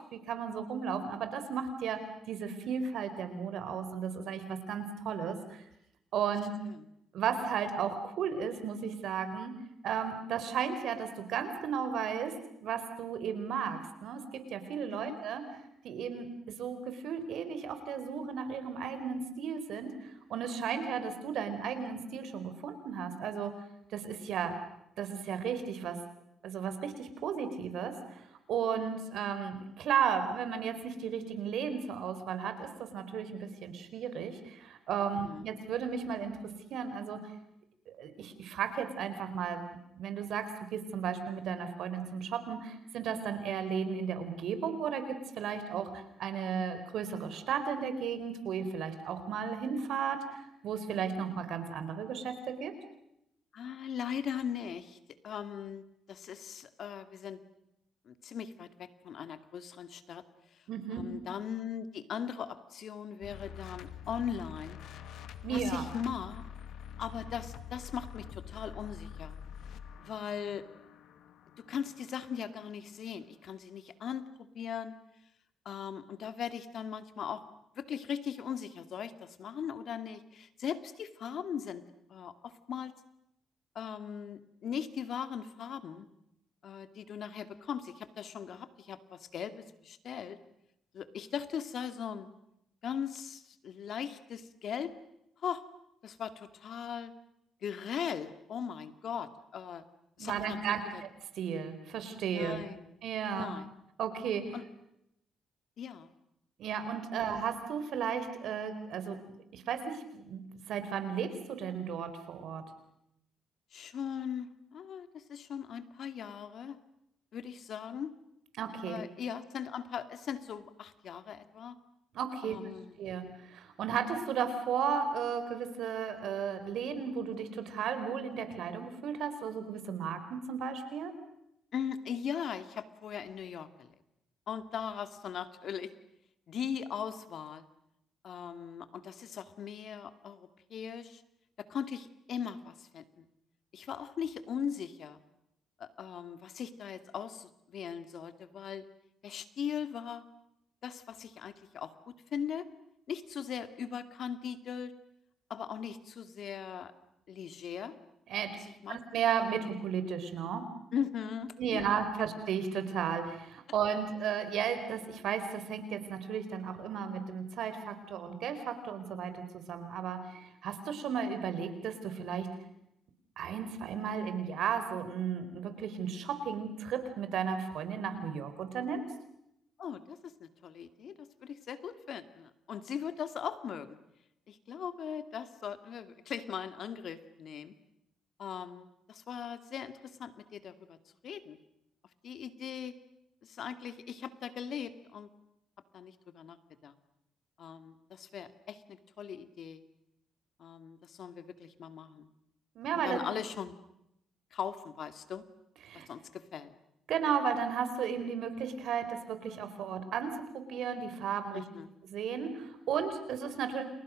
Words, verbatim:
wie kann man so rumlaufen? Aber das macht ja diese Vielfalt der Mode aus und das ist eigentlich was ganz Tolles. Und Schön. was halt auch cool ist, muss ich sagen, ähm, das scheint ja, dass du ganz genau weißt, was du eben magst, ne? Es gibt ja viele Leute, die eben so gefühlt ewig auf der Suche nach ihrem eigenen Stil sind und es scheint ja, dass du deinen eigenen Stil schon gefunden hast. Also, das ist ja das ist ja richtig was also, was richtig Positives. Und, ähm, klar, wenn man jetzt nicht die richtigen Läden zur Auswahl hat, ist das natürlich 'n bisschen schwierig. Ähm, Mhm. jetzt würde mich mal interessieren, also, äh, ich ich frage jetzt einfach mal, wenn du sagst, du gehst zum Beispiel mit deiner Freundin zum Shoppen, sind das dann eher Läden in der Umgebung oder gibt's vielleicht auch eine größere Stadt in der Gegend, wo ihr vielleicht auch mal hinfahrt, wo es vielleicht noch mal ganz andere Geschäfte gibt? Ah, leider nicht. Ähm, das ist äh, wir sind ziemlich weit weg von einer größeren Stadt. Ähm, Mhm. dann die andere Option wäre dann online, was ich Ja. mag, aber das das macht mich total unsicher, weil du kannst die Sachen ja gar nicht sehen. Ich kann sie nicht anprobieren, ähm, und da werde ich dann manchmal auch wirklich richtig unsicher. Soll ich das machen oder nicht? Selbst die Farben sind, äh, oftmals ähm, nicht die wahren Farben, äh, die du nachher bekommst. Ich habe das schon gehabt, ich habe was Gelbes bestellt. So, ich dachte, es sei so 'n ganz leichtes Gelb. Ha, das war total grell. Oh mein Gott. Äh, es War hat dann gar natürlich nicht der dein Stil, verstehe. Nein, nein. Ja, Und okay. ja. Ja, und, äh, hast du vielleicht, äh also, ich weiß nicht, seit wann lebst du denn dort vor Ort? Schon ah, das ist schon ein paar Jahre, würde ich sagen. Äh, Okay. ja, es sind ein paar es sind so acht Jahre etwa. Okay, Ähm verstehe. Und hattest du davor, äh, gewisse, äh, Läden, wo du dich total wohl in der Kleidung gefühlt hast, also gewisse Marken zum Beispiel? Hm, ja, ich habe vorher in New York gelebt. Und da hast du natürlich die Auswahl. Ähm, und das ist auch mehr europäisch. Da konnte ich immer was finden. Ich war auch nicht unsicher, äh, ähm, was ich da jetzt auswählen sollte, weil der Stil war das, was ich eigentlich auch gut finde. Nicht zu sehr überkandidelt, aber auch nicht zu sehr leger, was ich Etwas meine. mehr metropolitisch, ne? Mhm, Ja, ja. verstehe ich total. Und, äh, ja, das ich weiß, das hängt jetzt natürlich dann auch immer mit dem Zeitfaktor und Geldfaktor und so weiter zusammen. Aber hast du schon mal überlegt, dass du vielleicht ein zweimal im Jahr so 'n wirklich 'n Shoppingtrip mit deiner Freundin nach New York unternimmst? Oh, das ist 'ne tolle Idee, das würde ich sehr gut finden. Und sie wird das auch mögen. Ich glaube, das sollten wir wirklich mal in Angriff nehmen. Ähm, das war sehr interessant, mit dir darüber zu reden. Auf die Idee ist eigentlich ich habe da gelebt und habe da nicht drüber nachgedacht. Ähm, das wäre echt 'ne tolle Idee. Ähm, das sollen wir wirklich mal machen. Ja, Und weil dann das alles schon kaufen, weißt du, was uns gefällt. Genau, weil dann hast du eben die Möglichkeit, das wirklich auch vor Ort anzuprobieren, die Farben richtig Mhm. zu sehen. Und es ist natür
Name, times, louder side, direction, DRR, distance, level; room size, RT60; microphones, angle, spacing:
voice 1, 0.1-2.0 2.3-5.6 6.1-6.5 7.1-9.5 9.8-12.3 12.6-15.4 15.8-16.3 16.6-23.5 23.9-24.5 25.0-26.0 26.4-37.2 38.0-39.6 39.9-45.0 45.4-52.7 60.7-61.1 65.4-65.8 100.2-101.1 101.4-102.6 103.0-103.5 104.0-104.6 106.6-109.2 109.5-110.4 110.7-112.6 118.6-119.0 122.1-122.6 123.0-131.1 158.3-158.5 158.9-160.6 161.6-172.5 173.4-179.0 202.7-203.2 205.8-206.1 207.1-211.6 212.1-213.8, right 7 dB, 75° right, 9 dB, 4.6 m, -34 dB
voice 2, 53.5-55.0 55.2-55.8 56.1-57.4 58.1-60.2 60.5-60.6 60.9-64.8 65.5-66.5 67.0-69.4 70.0-70.7 71.7-74.9 75.6-77.4 77.8-81.8 82.1-82.9 83.7-86.1 86.6-90.4 90.9-92.3 92.8-94.9 95.4-95.7 96.0-97.1 97.6-99.8 100.2-101.0 102.3-102.9 103.3-103.7 104.5-104.6 105.8-106.1 107.1-107.3 113.7-116.8 117.3-118.1 118.9-121.8 122.4-123.0 131.7-133.9 134.5-135.9 136.5-137.7 138.2-141.2 141.6-143.3 143.7-145.2 145.8-148.9 149.2-150.2 150.8-151.9 152.3-152.7 153.1-154.9 155.5-156.9 157.3-158.0 158.6-159.0 160.9-162.0 179.8-184.0 184.5-187.7 188.4-191.0 191.2-191.6 192.2-192.9 193.4-195.3 195.9-196.6 196.8-196.9 197.6-199.8 200.6-202.3 202.9-203.7 204.5-205.5 206.1-206.8 211.5-211.9, left 8 dB, 65° left, 10 dB, 2.3 m, -39 dB
sound 1, 63.2-73.2, left 8 dB, 80° left, 2.0 m, -47 dB
30.0 x 29.5 x 6.5 m, 0.80 s
cardioid pair, 90°, 0 cm